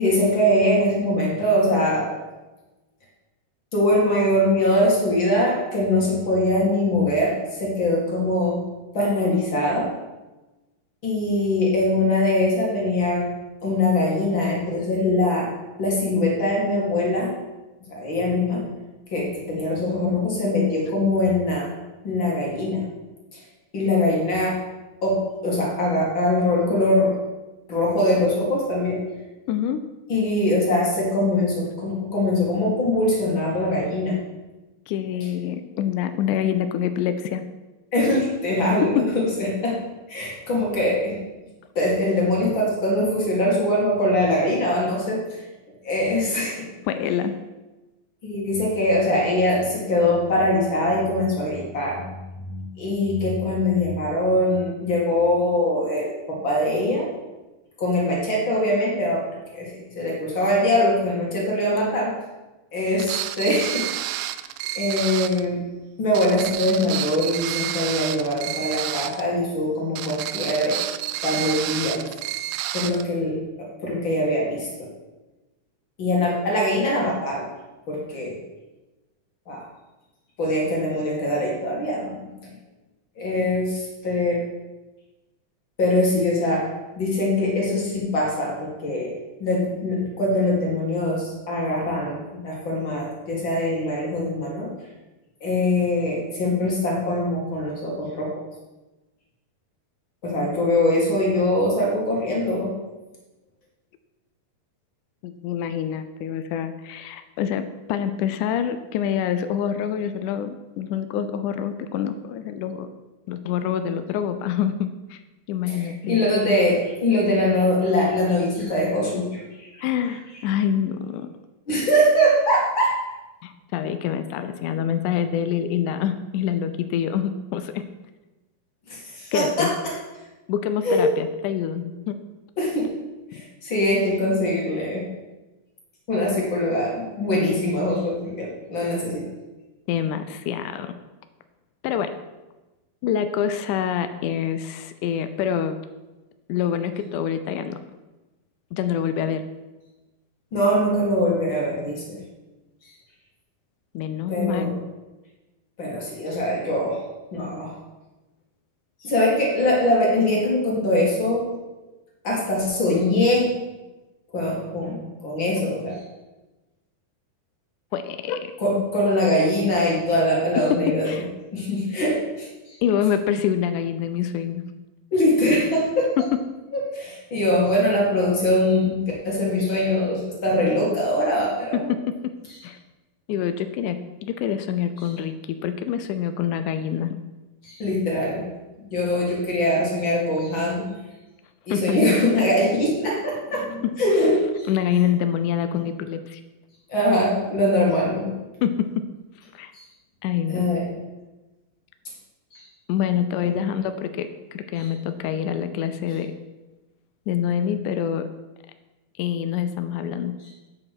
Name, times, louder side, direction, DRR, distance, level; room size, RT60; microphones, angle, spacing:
voice 1, 0.0-2.2 3.7-8.6 8.9-9.9 11.0-13.3 13.6-15.5 15.8-17.3 17.9-18.6 19.1-21.7 22.0-22.9 23.3-23.4 23.7-24.6 25.0-27.2 27.7-29.0 30.1-34.2 37.9-39.8 40.1-41.2 41.8-45.4 45.8-46.7 48.2-57.1 57.8-59.3 59.5-62.1 62.7-63.9 64.2-64.3 64.8-65.6 66.0-70.8 71.2-72.1 72.7-74.9 76.0-77.5 77.9-78.4 79.5-79.6 80.4-82.5 83.2-84.4 85.8-86.7 87.0-94.7 95.4-98.3 100.2-102.7 115.7-119.9 121.7-123.0 128.9-129.9 130.8-131.1 132.6-133.0 133.3-135.1 136.1-139.2 150.5-152.2 154.3-154.8 155.8-157.0 157.3-157.8 159.0-161.5 162.2-163.5 164.3-166.0 168.6-171.2 171.5-172.8 175.1-176.1 176.7-181.9 187.6-188.4 188.9-190.9 191.7-194.7 196.9-198.4 199.7-199.9 200.5-200.9 202.5-202.6 203.4-203.5 204.8-204.9, left 1 dB, 40° left, -3 dB, 2.4 m, -22 dB
voice 2, 29.5-29.8 34.9-37.4 39.0-39.1 46.9-47.3 105.2-107.6 107.9-112.9 113.3-115.2 115.5-116.2 119.8-121.3 123.4-127.8 129.3-129.7 130.5-132.2 133.3-133.4 139.9-140.9 141.8-142.1 143.0-145.8 146.5-147.8 148.7-149.4 153.9-154.7 167.9-168.8 171.1-171.3 172.8-174.6 176.2-176.3 181.7-182.1 182.6-182.8 183.3-187.2 191.7-192.2 194.7-196.4 198.6-198.9 199.5-199.7 200.2-200.7 202.9-206.3 207.3-208.3 209.2-210.3, left 9 dB, 85° left, 9 dB, 1.8 m, -26 dB
sound 1, 63.0-65.5 66.1-69.3 70.0-73.0, right 13 dB, 85° right, 1.8 m, -30 dB
8.6 x 7.6 x 6.1 m, 1.1 s
omnidirectional pair, 4.2 m